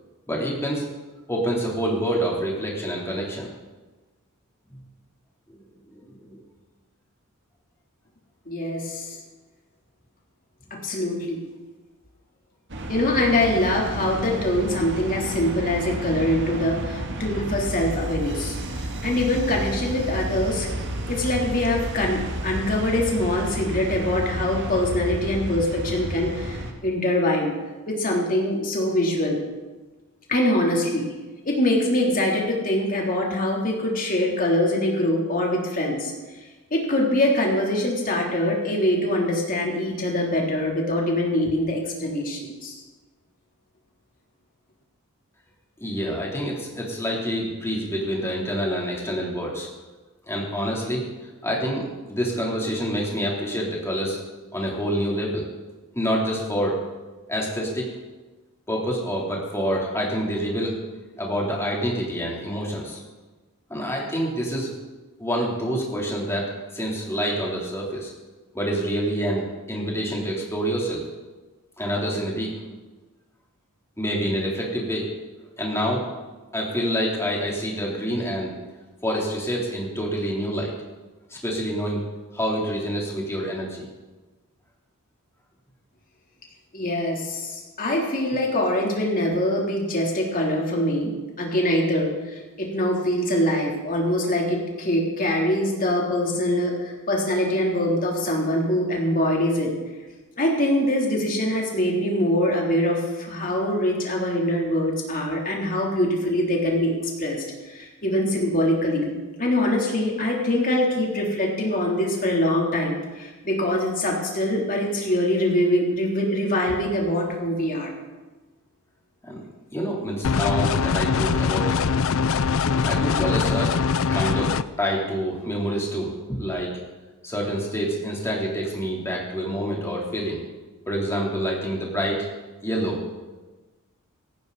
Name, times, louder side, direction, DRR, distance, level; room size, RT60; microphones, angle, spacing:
voice 1, 0.3-0.8 1.3-3.5 4.7-4.8 5.5-5.6 6.0-6.4 45.8-49.7 50.3-51.0 51.4-54.2 54.5-55.5 56.0-56.8 57.3-57.8 58.7-60.8 61.2-63.0 63.7-64.7 65.2-68.1 68.5-71.0 71.8-72.5 74.0-75.1 75.6-76.0 76.5-78.5 79.0-80.7 81.3-82.0 82.3-83.9 119.2-119.4 119.7-121.7 122.8-123.7 124.1-124.5 124.8-126.7 127.2-130.4 130.9-132.2 132.6-133.0, equal, 10° left, -3 dB, 3.6 m, -27 dB
voice 2, 8.5-9.2 10.7-11.4 12.9-18.5 19.0-20.7 21.1-27.5 27.9-29.4 30.3-31.0 31.4-36.1 36.7-42.8 86.7-91.1 91.4-99.7 100.4-109.1 109.4-117.9, left 1 dB, 40° left, -1 dB, 3.5 m, -23 dB
sound 1, 12.7-26.7, right 1 dB, 55° right, 1.8 m, -31 dB
sound 2, 120.2-124.6, left 5 dB, 65° left, 0.5 m, -22 dB
18.0 x 15.5 x 4.2 m, 1.2 s
head